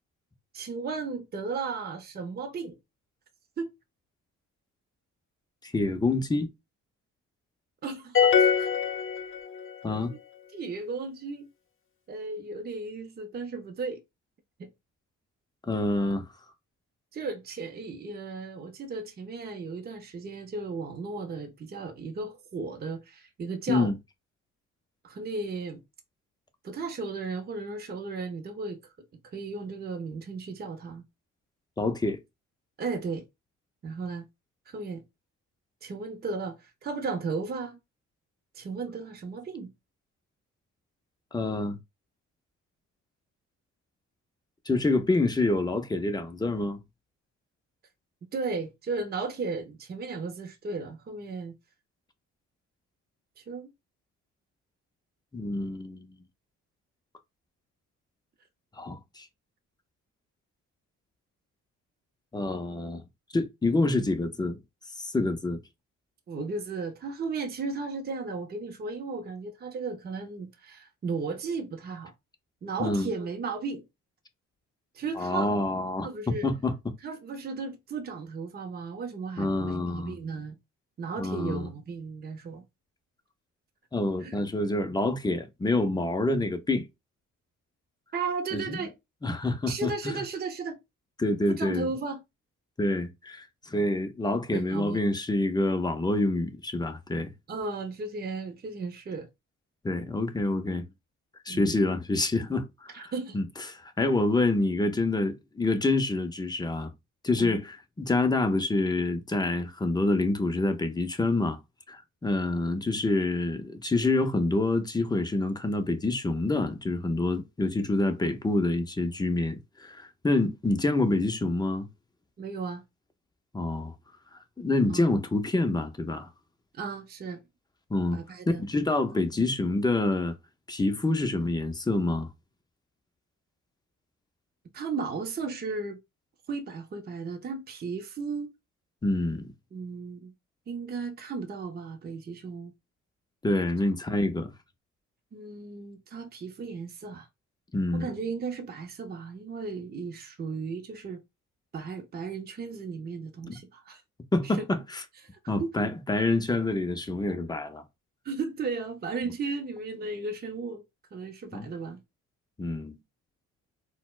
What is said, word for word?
请问得了什么病？铁公鸡啊，铁公鸡，呃，有点意思，但是不对。呃，就是前呃，我记得前面有一段时间，就是网络的比较一个火的一个叫嗯，和你不太熟的人，或者说熟的人，你都会可可以用这个名称去叫他。老铁，哎，对，然后呢，后面，请问得了，他不长头发，请问得了什么病？呃，就这个病是有老铁这两个字儿吗？对，就是老铁前面两个字是对的，后面就嗯，老铁，呃，这一共是几个字？四个字。五个字。它后面其实它是这样的，我给你说，因为我感觉它这个可能逻辑不太好。老铁嗯，没毛病，其实他他哦，不是他不是都不长头发吗？为什么还没毛嗯病呢？老铁有毛嗯，病，应该说。哦，他说就是老铁没有毛儿的那个病，啊，对就是 对对，是的，是的，是的，是的，对对不长对头发，对，所以老铁没毛病没毛病。是一个网络用语是吧？对嗯，之前之前是，对，OK OK，学习嗯，了学习了，嗯，哎，我问你一个真的一个真实的知识啊，就是嗯，加拿大不是在很多的领土是在北极圈嘛？嗯，就是其实有很多机会是能看到北极熊的，就是很多尤其住在北部的一些居民。那你见过北极熊吗？没有啊，哦，那你见过嗯图片吧，对吧？啊，是白嗯，那你白的。知道北极熊的皮肤是什么颜色吗？它毛色是灰白灰白的，但是皮肤，嗯，嗯，应该看不到吧？北极熊，对，那你猜一个。嗯，它皮肤颜色啊，我感嗯觉应该是白色吧，因为也属于就是白白人圈子里面的东西吧。是，哦，白白人圈子里的熊也是白的。对呀，白人圈里面的一个生物，可能是白的吧。嗯。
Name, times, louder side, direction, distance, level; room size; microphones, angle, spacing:
voice 1, 0.5-2.8 3.6-3.8 7.8-8.7 10.5-11.5 12.1-14.0 14.6-14.7 17.1-23.9 25.0-25.8 26.6-28.8 29.2-31.0 32.8-33.3 33.8-34.3 34.7-35.0 35.8-37.8 38.5-39.7 48.3-51.5 53.4-53.7 66.3-72.1 72.6-73.9 74.9-75.5 76.0-76.5 77.0-80.6 81.0-82.6 84.2-84.4 88.1-88.9 89.7-90.8 91.5-92.2 94.5-95.0 97.5-99.3 101.5-101.8 102.9-103.4 107.4-107.6 122.4-122.8 124.9-125.0 126.7-127.4 128.1-128.7 129.4-129.5 134.7-136.0 136.5-138.5 139.7-140.3 140.7-142.7 145.3-147.3 147.9-151.2 151.7-154.0 154.4-154.6 155.6-155.9 158.2-160.8 161.1-162.0, right 4 dB, 35° right, 0.6 m, -35 dB
voice 2, 5.6-6.5 9.8-10.1 15.6-16.2 23.7-24.0 31.8-32.2 41.3-41.8 44.7-46.8 55.3-56.1 58.8-59.3 62.3-63.0 63.3-64.6 64.9-65.6 72.8-73.1 75.2-76.9 79.4-80.2 81.2-81.7 83.9-86.8 88.5-88.9 89.2-90.2 91.2-91.9 92.8-97.3 99.8-100.8 101.5-106.9 107.2-111.6 111.9-121.9 123.5-123.9 124.6-126.3 127.9-128.2 128.6-130.3 130.7-132.3 139.0-139.5 143.4-144.5 147.7-148.1 153.4-153.6 154.3-155.0 155.5-157.8 161.5-161.7 162.6-163.0, left 2 dB, 15° left, 0.5 m, -27 dB
sound 1, 8.1-9.9, left 7 dB, 45° left, 0.8 m, -23 dB
4.1 x 2.1 x 2.3 m
cardioid pair, 90°, 30 cm